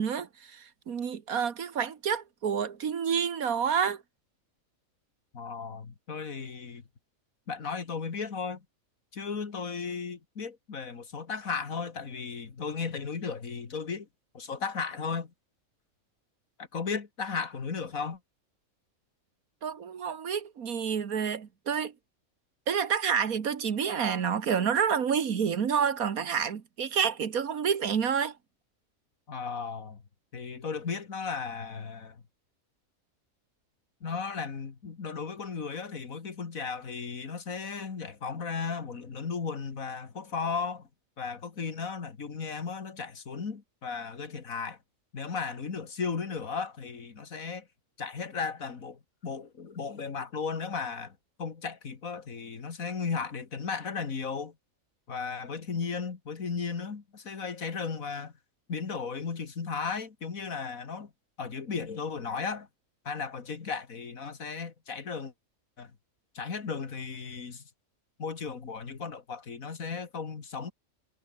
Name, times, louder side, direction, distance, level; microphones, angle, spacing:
voice 1, 0.0-4.0 19.6-21.9 22.7-28.3, right 7 dB, 90° right, 1.9 m, -29 dB
voice 2, 5.3-6.8 7.5-8.6 9.1-14.1 14.3-15.3 16.6-18.2 29.3-30.0 30.3-32.2 34.0-40.9 41.2-44.8 45.1-47.7 48.0-54.5 55.1-58.3 58.7-61.1 61.4-62.7 63.1-65.3 65.8-65.9 66.3-67.6 68.2-70.7, left 5 dB, 75° left, 2.5 m, -35 dB
omnidirectional pair, 1.5 m